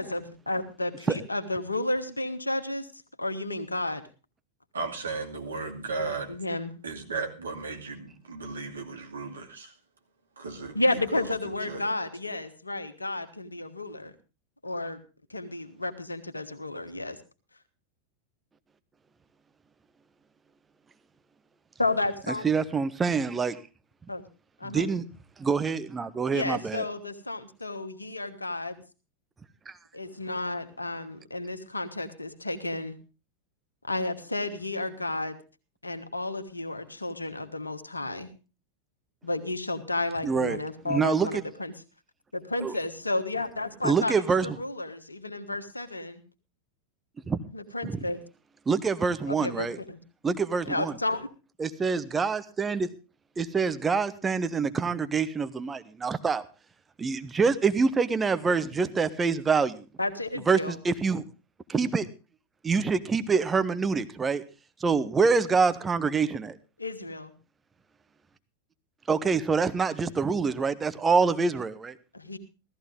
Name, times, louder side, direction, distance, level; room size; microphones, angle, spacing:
voice 1, 0.0-4.0 6.3-6.7 10.7-14.1 14.6-15.0 15.3-17.2 21.8-22.5 24.1-24.2 24.6-24.9 26.3-28.8 29.9-33.0 33.8-35.4 35.8-38.3 39.2-41.7 42.3-46.2 47.5-48.2 49.3-50.0 50.7-51.3 60.0-60.8 66.8-67.3 72.1-72.4, left 2 dB, 80° left, 1.4 m, -32 dB
voice 2, 4.7-6.4 6.8-9.7 10.4-11.3 11.7-11.8, right 4 dB, 70° right, 2.4 m, -35 dB
voice 3, 22.4-23.6 24.6-25.0 25.4-26.8 29.7-29.8 40.2-40.6 40.9-41.3 42.6-42.7 43.8-44.5 47.3-47.4 47.8-48.0 48.7-49.8 50.2-51.0 51.6-52.9 53.4-56.4 57.0-59.9 60.5-61.2 61.7-62.1 62.6-64.4 64.8-66.6 69.1-71.9, right 5 dB, 15° right, 0.9 m, -26 dB
15.5 x 14.0 x 3.6 m
figure-of-eight pair, 90°, 0 cm